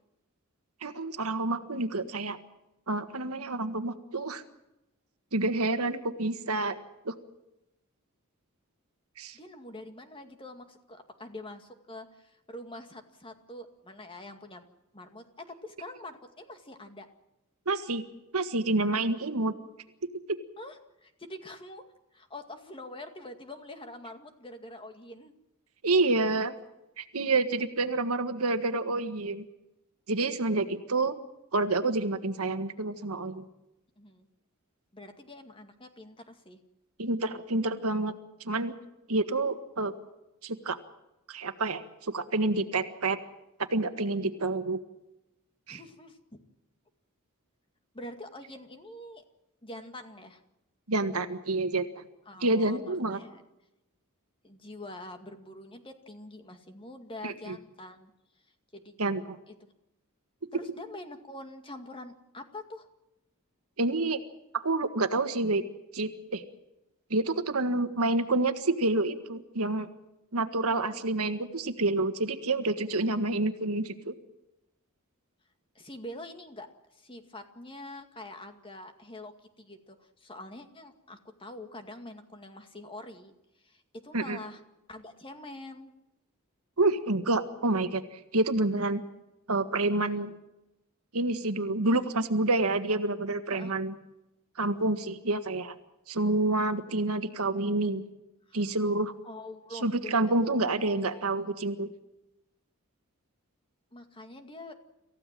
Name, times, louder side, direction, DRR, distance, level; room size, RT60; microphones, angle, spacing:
voice 1, 0.8-2.4 2.9-4.4 5.3-6.8 7.1-7.2 9.2-9.4 17.7-18.0 18.3-19.5 20.3-20.4 25.8-26.5 27.0-29.4 30.1-31.2 31.5-33.5 37.0-38.1 38.4-38.7 39.1-39.9 40.4-40.8 41.3-43.2 43.7-44.8 45.7-45.8 50.9-52.0 52.4-53.2 57.2-57.6 59.0-59.4 63.8-64.2 64.5-65.6 65.9-66.4 67.1-69.9 70.3-74.1 84.1-84.4 86.8-89.0 89.5-90.3 91.1-93.9 94.6-95.7 96.1-98.0 98.5-99.1 99.8-101.9, right 2 dB, 85° right, 8 dB, 1.7 m, -28 dB
voice 2, 9.3-14.7 14.9-17.1 20.6-21.8 22.1-25.3 28.9-29.0 30.2-30.6 34.0-34.3 34.9-36.6 45.7-46.2 47.9-49.2 49.6-50.4 52.3-53.4 54.4-58.1 58.7-59.0 59.5-59.6 60.5-62.9 70.7-71.6 75.7-79.3 79.6-83.3 83.6-84.6 84.9-85.9 93.5-93.7 98.5-98.6 99.2-101.5 103.9-104.7, left 1 dB, 25° left, 6 dB, 2.2 m, -45 dB
27.5 x 15.5 x 7.6 m, 0.92 s
head